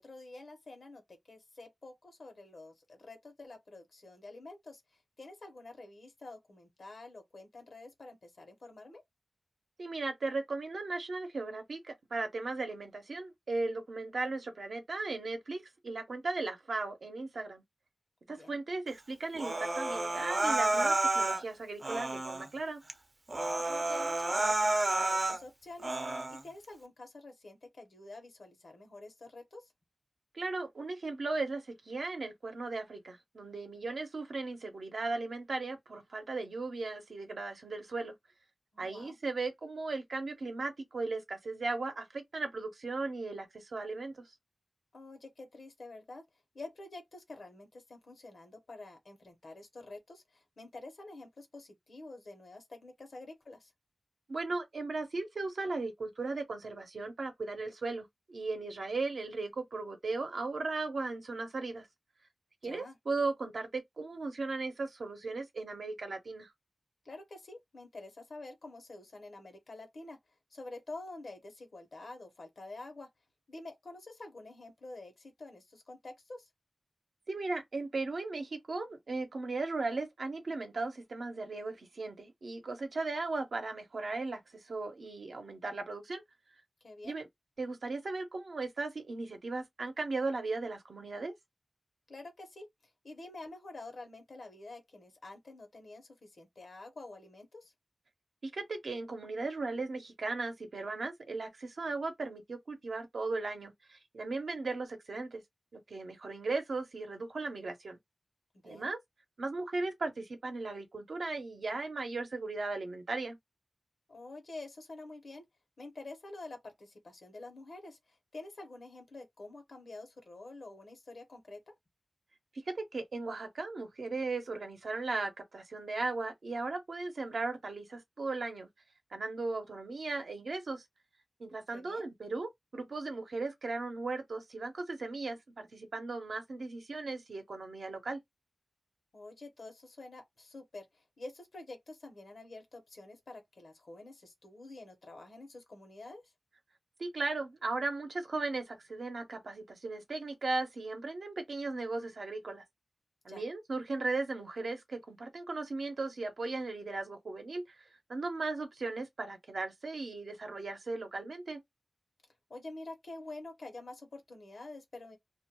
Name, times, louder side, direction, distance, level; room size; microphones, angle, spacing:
voice 1, 0.0-4.8 5.2-9.0 18.3-18.6 23.6-29.7 38.7-39.2 44.9-46.3 46.5-53.7 62.6-63.0 67.0-70.2 70.5-73.1 73.5-76.5 86.8-87.2 92.1-92.7 93.0-97.7 108.6-108.9 114.1-115.5 115.8-121.6 131.7-132.1 139.1-146.2 153.3-153.4 162.5-165.2, left 2 dB, 80° left, 0.9 m, -48 dB
voice 2, 9.8-17.6 18.3-22.8 30.3-38.1 38.8-44.3 54.3-61.9 62.6-66.5 77.3-86.2 87.0-87.2 87.6-91.3 98.4-105.4 105.7-108.0 108.6-109.0 109.4-113.4 122.7-128.7 129.1-130.8 131.4-138.2 147.0-152.6 153.2-161.6, right 3 dB, 90° right, 0.7 m, -37 dB
Human voice, 19.4-21.4 21.8-22.5 22.9-23.0 23.3-25.4 25.8-26.4, right 2 dB, 45° right, 0.5 m, -30 dB
2.4 x 2.2 x 2.9 m
wide cardioid pair, 60°, 0 cm